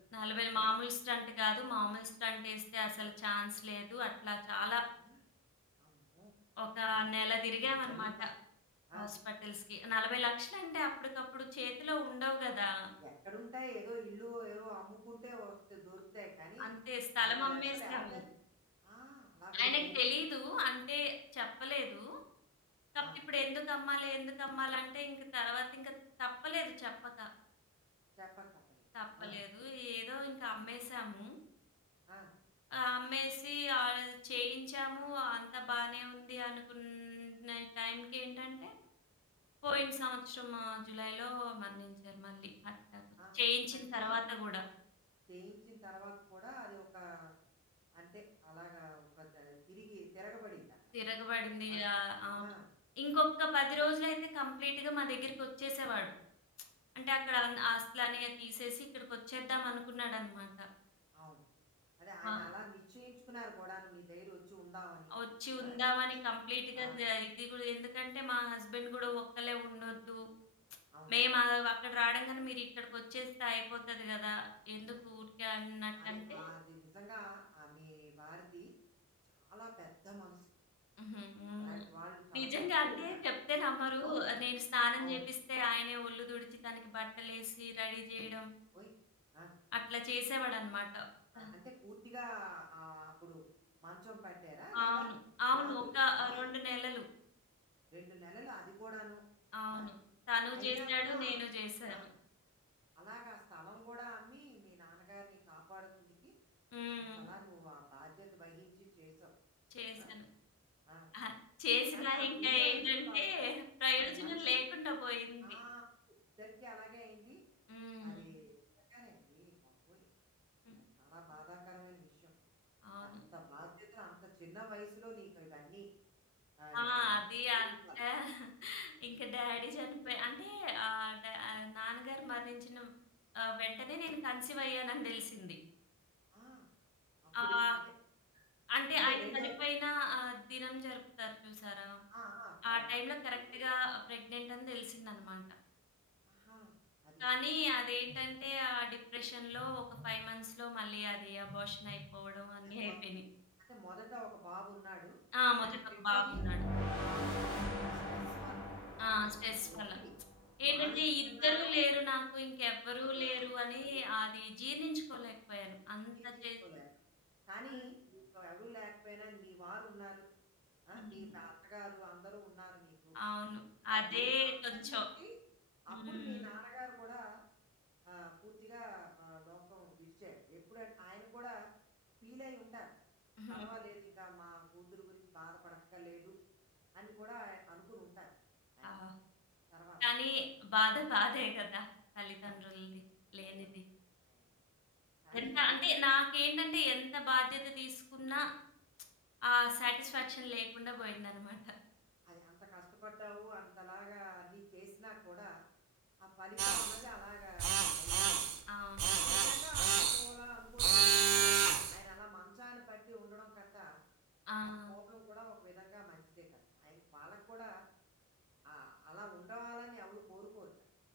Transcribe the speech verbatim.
నలభై మామూలు స్టంట్ కాదు. మామూలు స్టంట్ ఏస్తే అసలు ఛాన్స్ లేదు. అట్లా చాలా అమ్మో! ఒక నెల తిరిగామనమాట ఆ! హాస్పిటల్స్‌కి. నలభై లక్షలంటే అప్పటికప్పుడు చేతిలో ఉండవు గదా! ఎక్కడుంటాయి? ఏదో ఇల్లు ఏవో అమ్ముకుంటే వస్తే దొరుకుతాయి కానీ, అంతే స్థలం నలభై లక్షలు అమ్మేసాము. ఏడాది ఆ! అలా కూడా ఆయనకి జరిగిందా? తెలీదు. అంటే చెప్పలేదు. కాపోతే ఆ! ఇప్పుడు ఎందుకమ్మాలి, ఎందుకమ్మాలంటే ఇంక తర్వాత ఇంక తప్పలేదు చెప్పక. చెప్పక తప్పలేదు. ఆ! తప్పలేదు. ఏదో ఇంక అమ్మేసాము. ఆ! ఆహ్, అమ్మేసి ఆహ్, చేయించాము. అంతా బానే ఉంది అనుకున్న టైంకేంటంటే, పోయిన సంవత్సరం జులైలో మరణించారు మళ్ళీ అటాక్. ఆ! చేయించిన అది తర్వాత చాలా గూడా. చేయించిన తర్వాత కూడా అది ఒక అంతే అలాగా ఒక త తిరిగి తిరగబడిందక్కడ. తిరగబడింది. ఆ! ఆహ్, ఆ! అవును. ఇంకొక పది రోజులైతే కంప్లీట్‌గా మా దగ్గరికొచ్చేసేవాడు. అంటే అక్కడ ఆస్తులన్నీ తీసేసి ఇక్కడికొచ్చేద్దాం అనుకున్నాడనమాట. అవును. అదే ఆయన ఆ! అలా నిశ్చయించుకున్నారు కూడాను మీ దగ్గరొచ్చి ఉందామని. వచ్చి ఆ! ఉందామని కంప్లీట్‌గా ఆ! ద ఇది గూడా ఎందుకంటే మా హస్బెండ్ గూడా ఒక్కలే ఉండొద్దు. అవును. మేము ఆహ్, అక్కడ రాడంగానే మీరిక్కడికొచ్చేస్తే అయిపోతది గదా! ఎందుకు ఊరికే అది అన్నట్టంటే వా అది నిజంగా ఆహ్, మీ వారిది చాలా పెద్ద మనసు. హుహు. హ్మ్. అలాంటి వాళ్ళు చాలా నిజంగా తక్కువ అంటే ఉంటారు. చెప్తే నమ్మరు. అవును. నేను స్నానం అవును. జేపిస్తే ఆయనే ఒళ్ళు తుడిచి తనకి బట్టలేసి రెడీ జేయడం. ఓయ్! ఆ! అట్లా చేసేవాడనమాట. ఆ! అంటే పూర్తిగా ఆహ్, అప్పుడు మంచం పట్టారా? లేదా అవును. అవును. ఒక రాత్రులు ఆ! రెండు నెలలు. రెండు నెలలు అది కూడాను. ఆ! అవును. తను అయినా జేశాడు. కూడా నేను ఆ! జేశాను. అలాగా స్థలం గూడా అమ్మి మీ నాన్నగారిని కాపాడుకుందుకి హ్మ్. అంతలా నువ్వు ఆ బాధ్యత వహించి చేసావు. ఆ! చేశాను. ఆ! అహా! చేసినా కానీ ఆ ఇంకా గుండె ఆగింపు ఏంటంటే కాదు. ఆ ప్రయోజనం మనిషి లేకుండా ఆ! పోయింది. ఇద్దరికీ అలాగే అయింది. అది హ్మ్. నిజంగానండి బాబోయ్! హ్మ్. చాలా బాధాకరమైన విషయం. అవును. అంత బాధ్యతలు అంత చిన్న వయసులో నీకు ఇవన్నీ ఆ! ఆహ్, అది అంత చేయించాలి. ఇంక డ్యాడీ చనిపోయి అంటే ఆహ్, డా నాన్నగారు మరణించిన ఆహ్, వెంటనే నేను కన్సీవ్ అయ్యానని తెలిసింది. ఆ! అప్పుడు ఆహ్, అంటే, అంటే అంటే ఆయన రెండో చనిపోయిన ఆహ్, దినం జరుపుతారు చూసారా? ఆ! ఆ! ఆ ఆహ్, టైంలో అప్పుడు కరెక్ట్‌గా ప్రెగ్నెంట్ అని తెలిసిందనమాట. ఆహా! అది. కానీ అదేంటంటే ఆ డిప్రెషన్‌లో ఒక ఐదు మంత్స్‌లో మళ్ళీ అది అబార్షన్ అయిపోవడం అన్నీ అంటే మొ అయిపోయినాయి. అంటే మొదట ఒక బాబున్నాడు. ఆ! కానీ మొదట ఒక రెండోది బాబున్నాడు. ఆ స్ట్రెస్ వల్ల ఆ! స్ట్రెస్ వల్ల. ఒత్తిడి ఏంటంటే ఇద్దరు మానసికంగాను లేరు నాకు ఇంకెవ్వరు ఆ! లేరు అని అది జీర్ణించుకోలేకపోయాను. అంత చే జీర్ణించుకోలేక. కానీ అన్ నీకు ఎవరు లేకపోయినా మీ వారున్నారు. ఆ! మీ హ్మ్. ప అత్తగారు అందరూ ఉన్నారు నీకు. అవును. ఆ అదే మూడు కొంచెం సంవత్సరాలకి అప్పుడు మీ హ్మ్. నాన్నగారు కూడా ఆహ్, పూర్తిగా ఆహ్, లోకం విడిచారు. ఎప్పుడంటే ఆయన కూడా ఫీల్ అయ్యి ఉంటారు. హ్మ్. పర్వాలేదు ఇంకా మా కూతురు గురించి బాధపడక్కర్లేదు అని కూడా అనుకుని ఉంటారు ఆ! ఆయన తర్వాత. కానీ బాధ బాధే కదా! తల్లిదండ్రులది లేనిది. అవును. కానీ ఎంత అంటే నాకేంటంటే ఎంత బాధ్యత తీసుకున్నా ఆ సాటిస్ఫాక్షన్ లేకుండా పోయిందనమాట. అది అంత కష్టపడ్డావు, అంతలాగా అన్నీ చేసినా కూడా, ఆ ఫలితం అన్నది అలాగా అయింది. అవును. అది నిజంగా అనుకోవాలా అనుకోకూడదు. ఆయన అలా మంచాన పట్టి ఉండడం కంట, ఆ! ఆ పోవడం కూడా ఒక విధంగా మంచిదే కదా! ఆయన వాళ్ళకి కూడా ఆహ్, అలా ఉండవాలని ఎవరు కోరుకోరు కదా!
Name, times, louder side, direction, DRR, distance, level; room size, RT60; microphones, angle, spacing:
voice 1, 0.1-4.9 6.6-8.3 8.9-12.9 16.6-18.2 19.5-22.2 22.9-25.9 26.2-26.9 27.2-27.3 28.9-31.4 32.7-38.7 39.6-43.0 43.3-44.6 50.9-52.4 53.0-56.1 57.0-60.7 62.2-62.5 65.1-70.3 71.1-76.5 81.0-81.8 82.3-88.5 89.7-91.1 91.4-91.5 94.7-97.0 99.5-99.9 100.3-102.0 106.7-107.3 109.7-110.2 111.1-111.3 111.6-115.6 117.7-118.3 120.7-120.8 122.8-123.2 126.7-132.9 133.3-135.6 137.3-137.8 138.7-142.0 142.6-145.4 147.2-153.2 155.3-156.6 159.0-160.0 160.6-166.6 167.7-167.9 170.9-171.3 173.1-175.1 175.9-176.5 183.4-183.7 188.8-189.1 190.0-191.9 192.2-193.0 193.3-193.8 195.3-198.5 199.4-201.7 208.7-209.1 214.5-215.0, left 4 dB, 60° left, 5 dB, 0.4 m, -37 dB
voice 2, 5.8-6.3 6.9-7.1 7.6-8.1 8.9-9.1 13.0-16.7 17.2-18.2 18.8-20.1 23.0-23.2 28.2-28.8 29.2-29.4 32.1-32.3 43.2-43.4 43.7-44.3 45.3-47.3 47.9-50.8 51.7-51.8 52.4-52.7 57.3-57.4 61.1-61.4 62.0-65.1 65.6-65.8 66.7-67.0 70.9-71.1 74.9-75.0 75.9-78.7 79.4-80.5 81.6-83.2 84.0-84.3 85.0-85.2 88.7-88.9 89.3-89.5 91.3-93.4 93.8-95.1 95.6-95.9 96.2-96.5 97.9-99.2 99.7-99.9 100.5-101.4 101.9-102.1 103.0-106.3 106.9-109.3 110.0-110.1 110.9-111.1 111.9-113.2 114.0-114.6 115.4-115.8 116.4-117.4 118.0-118.5 118.9-120.0 120.7-122.3 123.0-125.9 126.6-127.1 127.6-128.0 136.3-136.7 137.2-137.8 138.3-138.4 139.0-139.7 142.1-142.9 143.3-143.6 146.3-146.7 147.0-147.2 152.8-152.9 153.6-155.2 155.6-155.8 156.1-157.3 157.9-158.7 159.2-159.3 159.6-160.1 160.7-161.0 161.2-161.8 163.0-163.6 163.9-164.0 166.1-166.8 167.5-170.2 170.9-173.2 173.9-174.5 174.8-175.3 175.9-177.4 178.0-181.7 182.2-182.9 183.5-186.3 186.9-188.3 188.8-189.0 189.7-190.0 192.5-192.6 193.5-193.7 194.3-194.4 195.2-195.8 202.2-205.6 206.2-208.5 209.0-211.6 211.9-214.0 214.9-216.5 216.8-217.8 218.6-220.7, equal, 20° right, 1 dB, 0.5 m, -51 dB
Telephone, 148.1-148.3 149.5-150.2 151.4-152.2, equal, 85° left, 0.9 m, -54 dB
sound 1, 156.3-160.4, left 1 dB, 20° left, 1.2 m, -40 dB
sound 2, 206.6-207.0 207.6-208.6 209.0-210.3 210.8-212.0, right 9 dB, 75° right, 0.3 m, -31 dB
3.5 x 2.5 x 2.7 m, 0.66 s
head